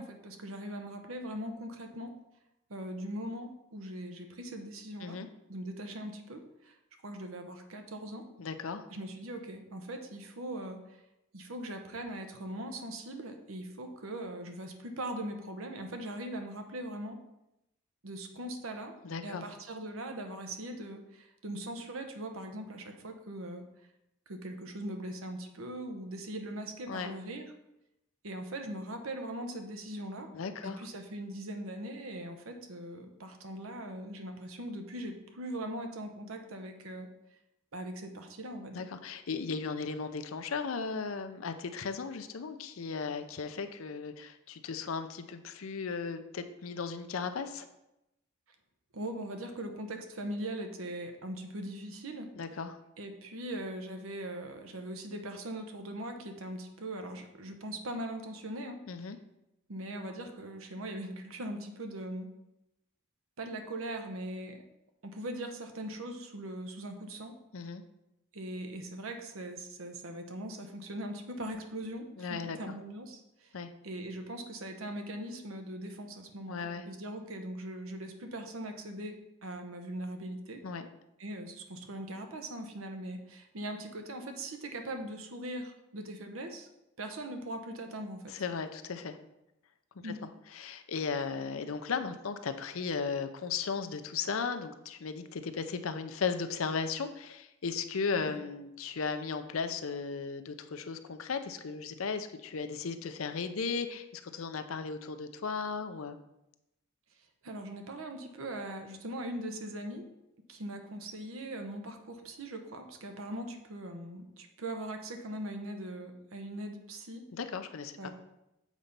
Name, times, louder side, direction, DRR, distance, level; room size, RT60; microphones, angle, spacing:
voice 1, 0.0-2.1 2.7-5.2 5.5-6.8 7.0-8.3 8.9-11.0 11.3-17.2 18.0-18.9 19.2-23.7 24.3-27.4 28.2-30.3 30.6-37.1 37.7-38.9 48.9-52.3 53.0-59.1 59.7-62.3 63.4-64.6 65.0-67.3 68.3-73.5 73.8-79.2 79.4-80.6 81.2-86.7 87.0-88.3 90.0-90.2 98.3-98.4 107.4-110.0 110.5-117.2 118.0-118.1, right 1 dB, 85° right, 5 dB, 0.9 m, -40 dB
voice 2, 8.4-8.8 19.0-19.5 26.9-27.1 30.3-30.8 38.7-47.7 52.4-52.8 58.9-59.2 67.5-67.8 72.2-72.6 73.5-73.7 76.5-76.8 80.6-80.9 88.3-89.2 90.0-90.1 90.5-106.2 117.3-118.1, left 5 dB, 85° left, 9 dB, 0.6 m, -36 dB
7.4 x 4.2 x 5.2 m, 0.89 s
head